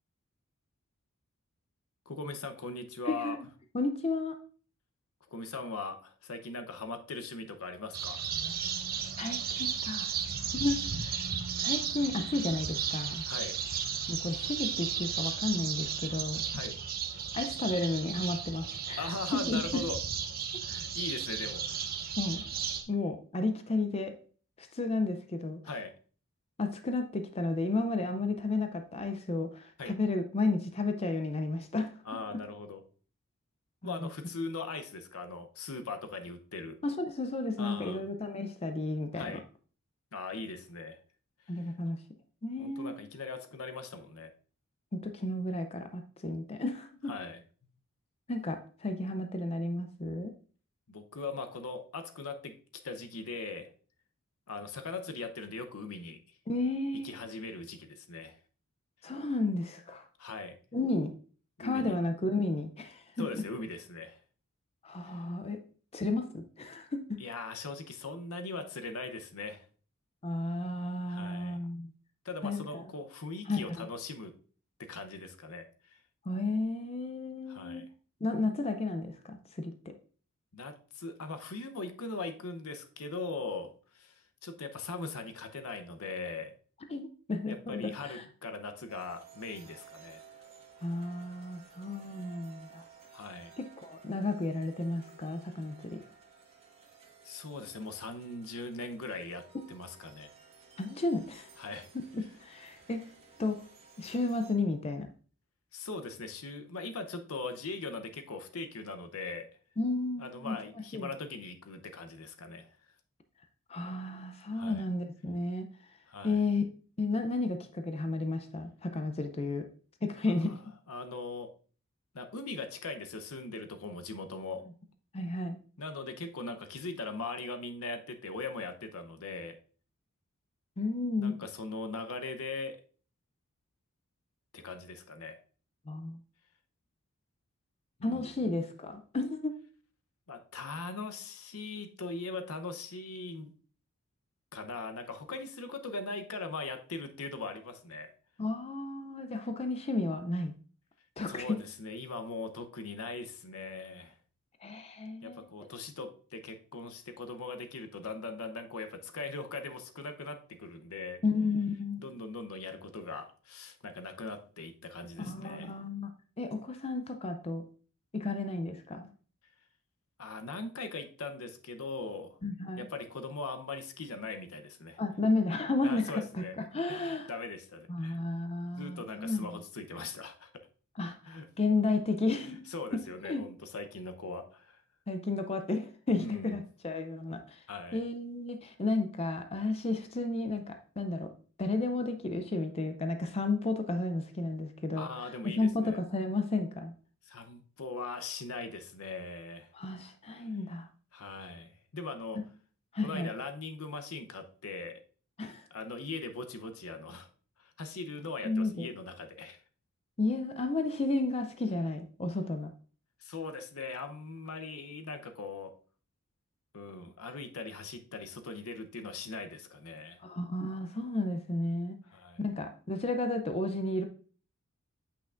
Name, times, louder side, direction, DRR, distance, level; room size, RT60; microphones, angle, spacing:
voice 1, 2.1-3.4 5.3-8.3 13.3-13.6 16.4-16.8 19.0-20.0 20.6-21.9 25.6-25.9 29.8-29.9 32.0-32.8 33.8-36.8 37.6-38.0 39.1-39.4 40.1-41.0 42.6-44.3 47.1-47.4 50.9-53.7 54.5-56.2 57.0-58.4 60.2-60.6 61.6-62.0 63.2-64.2 65.0-65.2 67.2-69.6 71.1-71.6 72.2-74.3 74.8-76.0 77.5-77.9 80.5-86.5 87.5-90.2 93.1-93.5 97.2-100.3 101.6-101.9 105.7-109.5 110.2-112.7 114.5-114.8 116.1-116.4 120.2-120.6 120.9-121.5 122.1-124.6 125.8-129.6 131.2-132.8 134.5-135.4 138.0-138.3 140.3-143.5 144.5-148.1 151.3-154.2 155.2-161.2 162.0-165.8 170.2-172.4 172.8-175.0 175.8-176.5 176.9-178.2 178.7-180.5 181.3-181.5 182.7-184.8 186.2-186.6 187.7-188.0 194.9-196.0 197.2-199.7 201.1-202.4 203.0-205.0 205.7-207.3 207.6-209.6 213.2-215.7 216.7-220.2 222.1-222.4, left 3 dB, 80° left, 7 dB, 0.8 m, -40 dB
voice 2, 3.1-3.4 3.7-4.4 9.2-10.1 10.5-11.3 11.6-13.2 14.1-16.4 17.3-19.8 22.2-22.4 22.9-24.2 24.6-25.6 26.6-31.9 33.8-34.1 36.8-39.3 41.5-42.0 42.4-43.0 44.9-47.1 48.3-50.3 56.5-57.1 59.0-60.1 60.7-61.1 61.6-63.3 64.8-65.6 65.9-67.2 70.2-71.9 72.4-72.8 73.5-73.9 76.3-77.9 78.2-79.9 86.9-88.2 90.8-92.9 93.6-96.0 100.8-101.5 102.1-103.0 103.4-103.6 104.0-105.1 109.8-110.6 110.9-111.1 113.7-115.7 116.2-116.7 117.0-119.7 120.0-120.6 125.1-125.6 130.8-131.5 135.9-136.2 138.0-139.6 148.4-150.5 151.2-151.5 154.6-155.4 161.2-162.0 165.2-166.1 166.4-167.7 168.1-169.1 172.4-172.9 175.0-177.3 177.9-179.6 181.0-182.6 183.2-183.4 185.1-187.6 187.9-191.3 191.6-195.1 195.4-196.9 199.7-200.9 202.9-203.3 205.4-205.7 208.4-208.9 210.2-212.7 220.2-222.0 222.4-224.0, left 2 dB, 30° left, 7 dB, 0.5 m, -33 dB
sound 1, 7.9-22.8, right 7 dB, 45° right, 0.7 m, -34 dB
sound 2, 88.9-104.5, right 5 dB, 30° right, 1.4 m, -56 dB
8.6 x 5.7 x 2.5 m, 0.41 s
head